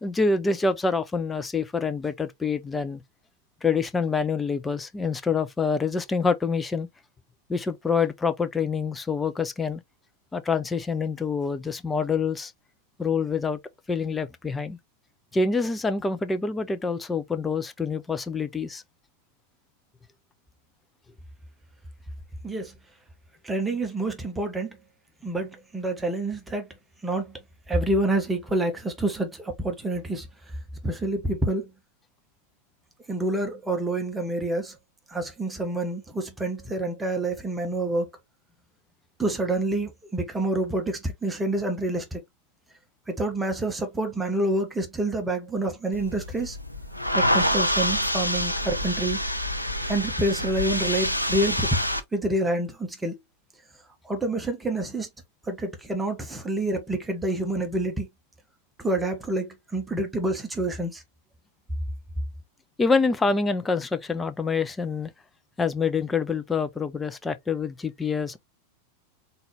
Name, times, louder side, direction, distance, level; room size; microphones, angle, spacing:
voice 1, 0.0-3.0 3.6-6.9 7.5-9.8 10.3-12.5 13.0-13.6 13.9-14.8 15.3-18.8 62.8-65.1 65.6-68.4, left 4 dB, 10° left, 0.7 m, -26 dB
voice 2, 23.4-24.8 25.2-26.7 27.0-27.3 27.7-30.3 30.8-31.7 33.1-34.8 35.1-38.1 39.2-42.2 43.1-46.6 47.1-49.2 49.9-51.8 52.1-53.1 54.0-55.1 55.5-58.1 58.8-61.0, right 2 dB, 10° right, 1.3 m, -27 dB
sound 1, 45.9-52.0, equal, 90° left, 0.6 m, -27 dB
4.1 x 4.1 x 3.1 m
figure-of-eight pair, 90°, 0 cm